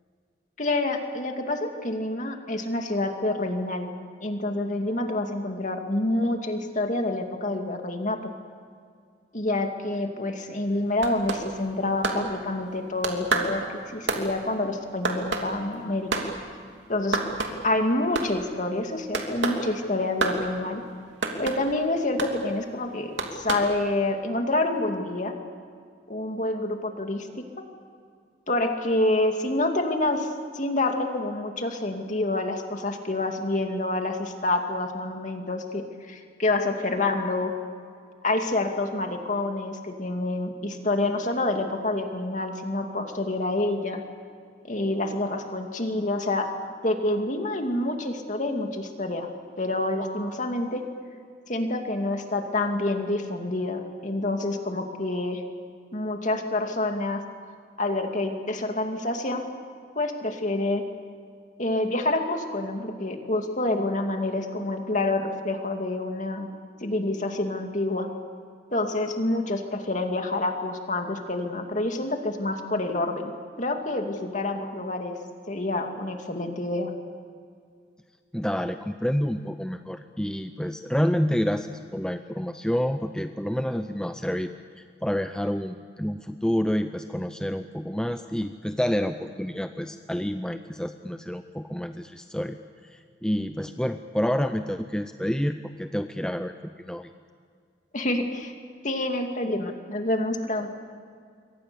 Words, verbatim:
Clara, lo que pasa es que Lima es una ciudad virreinal. Entonces en Lima tú vas a encontrar mucha historia de la época del virreinato, ya que pues en Lima era donde se centraba prácticamente todo el poder que existía cuando los españoles estaban en América. Entonces hay mucha historia, eso es cierto, hay mucha historia virreinal, pero también es cierto que tienes como que saber encontrar un buen guía, un buen grupo turístico, porque si no terminas sin darle como mucho sentido a las cosas que vas viendo, a las estatuas, monumentos que, que vas observando. Hay ciertos malecones que tienen historia no solo de la época virreinal, sino posterior a ella, eh, las guerras con Chile, o sea, de que en Lima hay mucha historia y mucha historia, pero lastimosamente siento que no está tan bien difundida. Entonces, como que muchas personas, al ver que hay desorganización, pues prefieren eh, viajar a Cusco, ¿no? Porque Cusco de alguna manera es como el claro reflejo de una civilización antigua. Entonces, muchos prefieren viajar a Cusco antes que a Lima, pero yo siento que es más por el orden. Creo que visitar ambos lugares sería una excelente idea. Dale, comprendo un poco mejor. Y pues realmente gracias por la información, porque por lo menos así me va a servir para viajar un- en un futuro y pues conocer un poco más y pues darle la oportunidad pues a Lima y quizás conocer un poco más de su historia. Y pues bueno, por ahora me tengo que despedir porque tengo que ir a verme con mi novia. Sí, no hay problema. Nos vemos pronto.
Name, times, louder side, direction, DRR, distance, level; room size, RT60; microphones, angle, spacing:
voice 1, 0.6-3.9 4.2-8.3 9.3-13.6 13.9-16.1 16.9-17.2 17.6-20.8 21.4-25.4 26.1-27.4 28.5-30.3 30.5-37.5 38.2-44.0 44.6-46.5 46.8-49.3 49.6-50.8 51.5-55.4 55.9-57.2 57.8-59.4 60.0-60.8 61.6-66.5 66.8-68.1 68.7-73.3 73.6-75.2 75.5-76.9 97.9-98.5 98.8-100.7, left 2 dB, 40° left, 4 dB, 2.4 m, -27 dB
sound 1, 10.7-12.8 13.0-16.3 16.6-16.7 17.0-17.7 18.0-18.6 19.1-19.6 20.2-20.4 21.2-21.6 22.2-22.3 23.2-23.7, right 3 dB, 75° right, 3.0 m, -28 dB
voice 2, 78.3-84.5 84.8-92.6 92.8-97.1, equal, 5° left, 8 dB, 0.6 m, -28 dB
27.5 x 23.5 x 7.0 m, 2.2 s
head